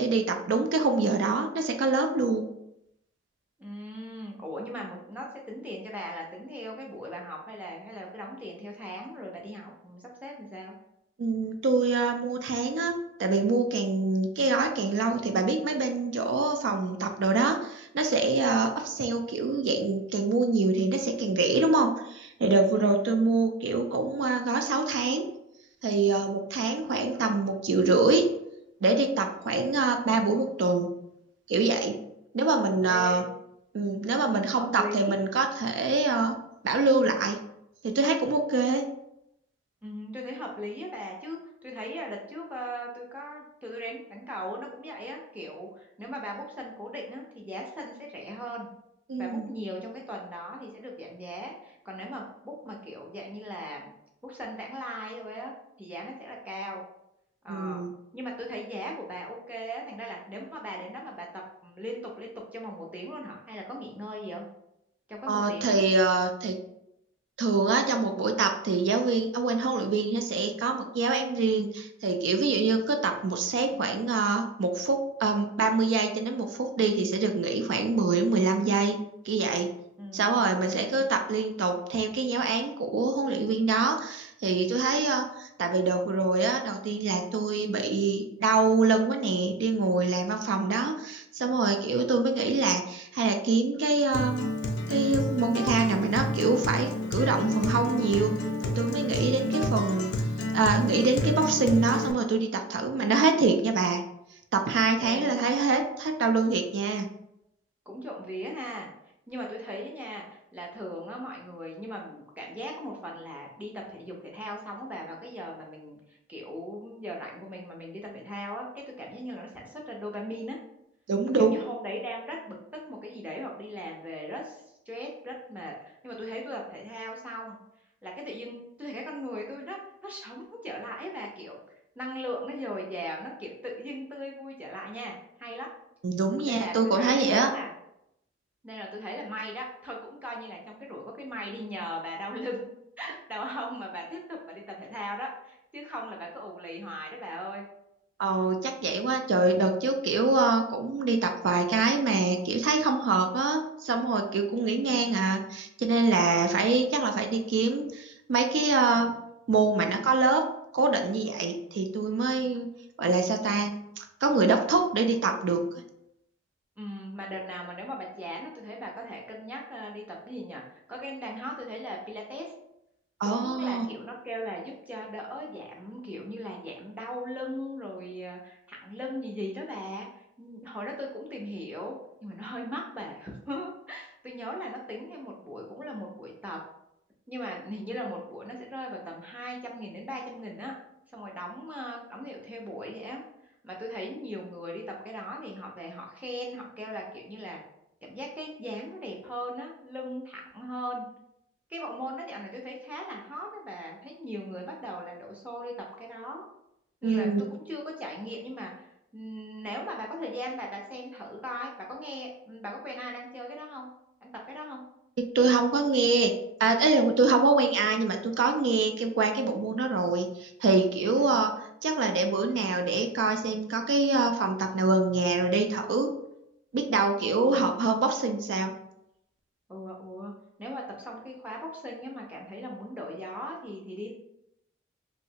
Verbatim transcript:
đi tập đúng cái khung giờ đó, nó sẽ có lớp luôn. Ừm, ủa, nhưng mà một nó sẽ tính tiền cho bà là tính theo cái buổi bà học hay là hay là cứ đóng tiền theo tháng rồi bà đi học, ừm, sắp xếp làm sao? Ừm, tôi ờ, mua tháng á, tại vì mua càng cái gói càng lâu thì bà biết mấy bên chỗ phòng tập đồ đó nó sẽ ờ, upsell kiểu dạng càng mua nhiều thì nó sẽ càng rẻ đúng không? Thì đợt vừa rồi tôi mua kiểu cũng ờ, gói sáu tháng thì ờ, một tháng khoảng tầm một triệu rưỡi để đi tập khoảng uh, ba buổi một tuần kiểu vậy. Nếu mà mình ờ, Ê, ừm, nếu mà mình không hợp tập thì lý. mình có thể ờ, bảo lưu lại thì tôi thấy cũng ok. Ừm, tôi thấy hợp lý á bà, chứ tôi thấy à, đợt trước ờ, tôi có tụi tôi đánh đánh cầu nó cũng vậy á, kiểu nếu mà bà book sân cố định á thì giá sân sẽ rẻ hơn, và book Ừm. nhiều trong cái tuần đó thì sẽ được giảm giá. Còn nếu mà book mà kiểu dạng như là book sân vãng lai thôi á thì giá nó sẽ là cao. Ờ, Ừm. nhưng mà tôi thấy giá của bà ok á, thành ra là nếu mà bà đến đó mà bà tập liên tục liên tục trong vòng một tiếng luôn hả, hay là có nghỉ ngơi gì không trong cái một Ờ, tiếng đó? thì ờ, thì thường á trong một buổi tập thì giáo viên ở quên huấn luyện viên nó sẽ có một giáo án riêng, thì kiểu ví dụ như có tập một set khoảng uh, một phút um, ba mươi giây cho đến một phút đi thì sẽ được nghỉ khoảng mười đến mười lăm giây kiểu vậy. Ừ. Sau rồi mình sẽ cứ tập liên tục theo cái giáo án của huấn luyện viên đó. Thì tôi thấy ờ, tại vì đợt vừa rồi á đầu tiên là tôi bị đau lưng quá nè, đi ngồi làm văn phòng đó, xong rồi kiểu tôi mới nghĩ là hay là kiếm cái ờ, cái môn thể thao nào mà nó kiểu phải cử động phần hông nhiều, tôi mới nghĩ đến cái phần à, nghĩ đến cái boxing đó, xong rồi tôi đi tập thử mà nó hết thiệt nha bà, tập hai tháng là Ê, thấy hết hết đau lưng thiệt nha. cũng trộm vía ha. Nhưng mà tôi thấy á nha, là thường á mọi người, nhưng mà cảm giác có một phần là đi tập thể dục thể thao xong á bà, vào cái giờ mà mình kiểu giờ rảnh của mình mà mình đi tập thể thao á, cái tôi cảm giác như là nó sản xuất ra dopamine á. Đúng Kiểu như đúng. hôm đấy đang rất bực tức một cái gì đấy, hoặc đi làm về rất stress rất mệt, nhưng mà tôi thấy tôi tập thể thao xong là cái tự dưng tôi thấy cái con người tôi nó nó sống trở lại ấy bà, kiểu năng lượng nó dồi dào, nó kiểu tự dưng tươi vui trở lại nha, hay lắm. Đúng Nên nha, là tôi tôi cũng thấy thấy vậy nếu á. mà nên là tôi thấy là may đó thôi, cũng coi như là trong cái rủi có cái may đi, nhờ bà đau lưng đau hông mà bà tiếp tục bà đi tập thể thao đó, chứ không là bà cứ ù lì hoài đó bà ơi. Ồ chắc vậy quá trời, đợt trước kiểu ờ, cũng đi tập vài cái mà kiểu thấy không hợp á, xong rồi kiểu cũng nghỉ ngang à, cho nên là phải chắc là phải đi kiếm mấy cái ờ, môn mà nó có lớp cố định như vậy thì tôi mới gọi là sao ta, có người đốc thúc để đi tập được. Ừm, mà đợt nào mà nếu mà bà chán á, tôi thấy bà có thể cân nhắc ờ, đi tập cái gì nhỉ, có cái đang hot tôi thấy là Pilates, cũng là Ồ. kiểu nó kêu là giúp cho đỡ giảm, kiểu như là giảm đau lưng rồi ờ, thẳng lưng gì gì đó bà. Ừm, hồi đó tôi cũng tìm hiểu nhưng mà nó hơi mắc bà. Tôi nhớ là nó tính theo một buổi cũng là một buổi tập, nhưng mà hình như là một buổi nó sẽ rơi vào tầm hai trăm nghìn đến ba trăm nghìn á, xong rồi đóng ờ, đóng theo theo buổi vậy á. Mà tôi thấy nhiều người đi tập cái đó thì họ về họ khen, họ kêu là kiểu như là cảm giác cái dáng nó đẹp hơn á, lưng thẳng hơn. Cái bộ môn đó dạo này tôi thấy khá là hot đó bà, thấy nhiều người bắt đầu là đổ xô đi tập cái đó, nên là tôi cũng chưa có trải nghiệm. Nhưng mà ừm, nếu mà bà có thời gian bà bà xem thử coi, bà có nghe bà có quen ai đang chơi cái đó không, đang tập cái đó không? Tôi không có nghe, à ấy là tôi không có quen ai nhưng mà tôi có nghe cái qua cái bộ môn đó rồi, thì kiểu ờ, chắc là để bữa nào để coi xem có cái ờ, phòng tập nào gần nhà rồi đi thử, biết đâu kiểu Ừ. hợp hơn boxing sao. ủa ủa Nếu mà tập xong cái khóa boxing á mà cảm thấy là muốn đổi gió thì thì đi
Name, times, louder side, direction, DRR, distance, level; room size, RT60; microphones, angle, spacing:
voice 1, 0.0-2.5 11.2-12.9 13.2-25.3 25.8-28.3 28.8-30.9 31.5-32.0 32.3-33.2 33.7-36.3 36.6-37.4 37.8-38.8 49.1-49.5 57.5-57.9 65.3-66.6 67.4-79.0 79.3-79.7 80.1-94.5 94.9-98.3 98.8-100.1 100.5-104.0 104.5-107.1 121.1-121.6 136.0-137.5 148.2-159.1 159.5-160.4 160.7-162.7 163.0-163.7 164.0-165.6 173.2-173.9 207.0-207.4 215.3-216.3 216.6-221.5 221.8-226.1 226.7-228.7, right 3 dB, 80° right, 6 dB, 0.4 m, -25 dB
voice 2, 3.6-10.7 22.7-23.1 32.9-33.3 34.2-35.2 39.8-48.7 49.2-53.9 54.2-56.8 57.4-57.9 58.1-64.5 65.1-65.7 80.0-81.1 105.0-105.5 107.9-108.9 109.3-120.6 121.3-122.6 122.9-127.6 128.0-131.6 132.0-135.7 136.4-137.7 138.6-142.7 143.0-147.6 154.7-155.2 166.8-172.5 173.2-186.6 187.3-190.7 191.1-193.2 193.6-197.6 198.0-201.1 201.7-206.5 207.0-213.9 214.2-214.8 221.0-221.5 227.3-227.8 229.7-230.3 230.6-234.1, equal, 10° right, -1 dB, 0.6 m, -39 dB
Acoustic guitar, 94.1-102.1, left 1 dB, 75° left, 0.4 m, -30 dB
3.1 x 2.7 x 2.8 m, 0.78 s
head